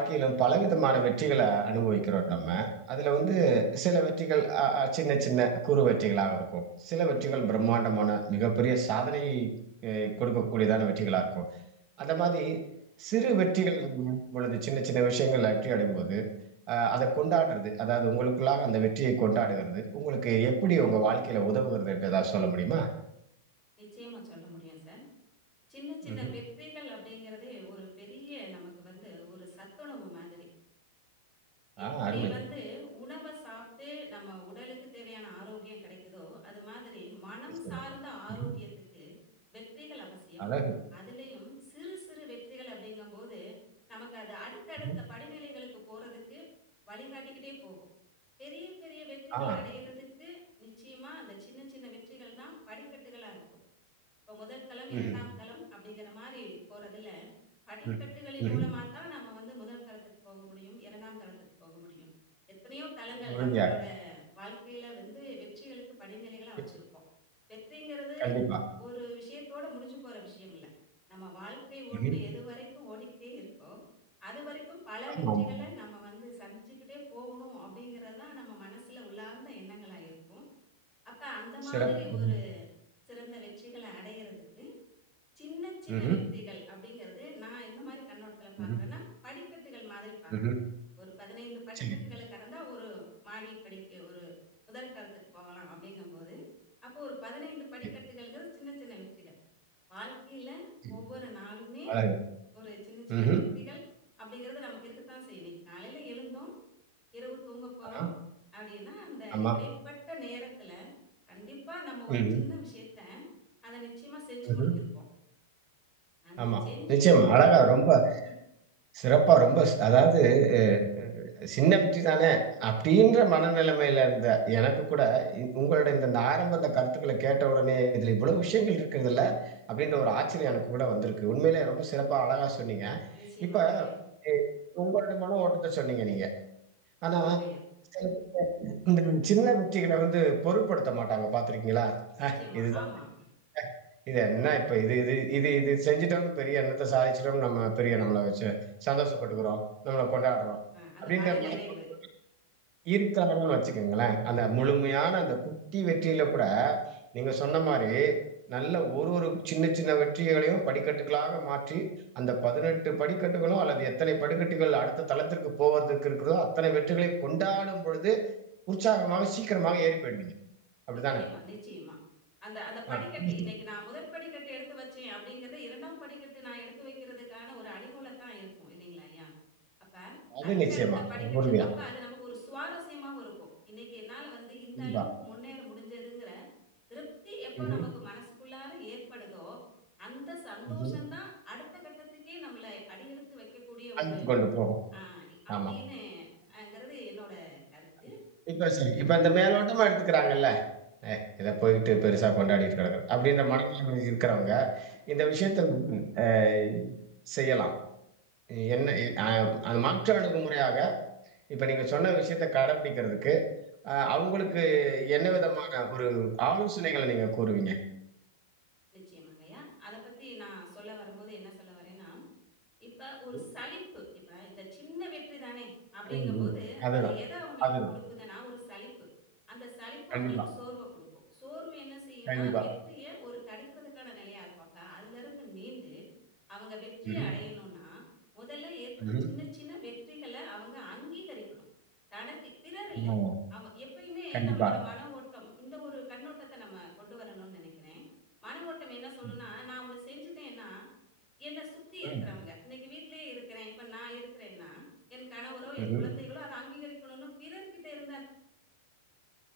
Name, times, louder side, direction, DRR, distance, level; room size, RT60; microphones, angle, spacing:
voice 1, 0.0-9.5 9.8-11.4 12.0-12.6 13.0-16.3 16.7-22.9 26.2-26.3 31.8-32.3 37.6-37.8 38.4-38.5 40.4-40.8 44.8-45.0 49.3-49.6 54.9-55.2 57.9-58.0 58.4-58.6 63.3-63.7 68.2-68.6 72.0-72.2 75.2-75.5 81.7-82.3 85.9-86.2 88.6-88.8 90.3-90.6 91.8-92.0 100.8-101.0 101.9-102.1 103.1-103.5 107.9-108.1 109.3-109.6 112.1-112.4 114.5-114.8 116.4-118.3 118.9-133.0 133.4-133.9 134.2-134.4 134.7-136.3 137.0-137.4 137.9-142.8 143.5-143.7 144.1-148.5 148.8-150.6 151.0-151.6 152.9-156.8 157.1-158.2 158.5-161.9 162.1-168.2 168.7-170.3 170.9-171.2 172.9-173.4 180.3-181.7 184.8-185.1 187.6-187.8 190.7-191.0 194.0-194.7 195.5-195.7 198.5-200.6 201.0-206.9 207.3-207.8 208.5-211.0 211.5-213.4 213.8-217.8 226.1-226.5 226.8-227.1 227.6-227.9 230.1-230.4 232.3-232.7 237.1-237.3 239.0-239.3 243.0-243.3 244.3-244.8 252.0-252.2 255.8-256.1, right 6 dB, 30° right, 4 dB, 1.7 m, -27 dB
voice 2, 23.8-25.0 25.7-30.4 31.8-39.2 39.5-40.5 40.9-43.6 43.9-46.4 46.9-47.8 48.4-53.4 54.3-57.3 57.7-61.3 61.6-62.1 62.6-66.8 67.5-68.3 68.8-70.7 71.1-73.8 74.2-80.4 81.0-82.7 83.1-84.7 85.4-90.3 91.0-94.3 94.7-96.4 96.8-99.3 99.9-102.0 102.5-103.8 104.2-106.5 107.1-108.1 108.5-110.9 111.3-113.3 113.6-115.0 116.2-117.7 133.1-134.0 137.1-137.6 142.2-143.3 150.0-150.1 150.7-151.9 170.9-172.0 172.4-179.3 179.9-181.3 181.6-186.5 186.9-189.6 190.0-194.3 194.9-198.2 218.9-222.2 222.8-229.1 229.5-231.1 231.3-236.1 236.5-238.0 238.3-241.6 242.1-243.1 243.5-248.0 248.4-250.9 251.4-254.8 255.1-258.2, equal, 10° left, -3 dB, 7.0 m, -45 dB
17.0 x 13.5 x 3.6 m, 0.76 s
supercardioid pair, 175°, 0 cm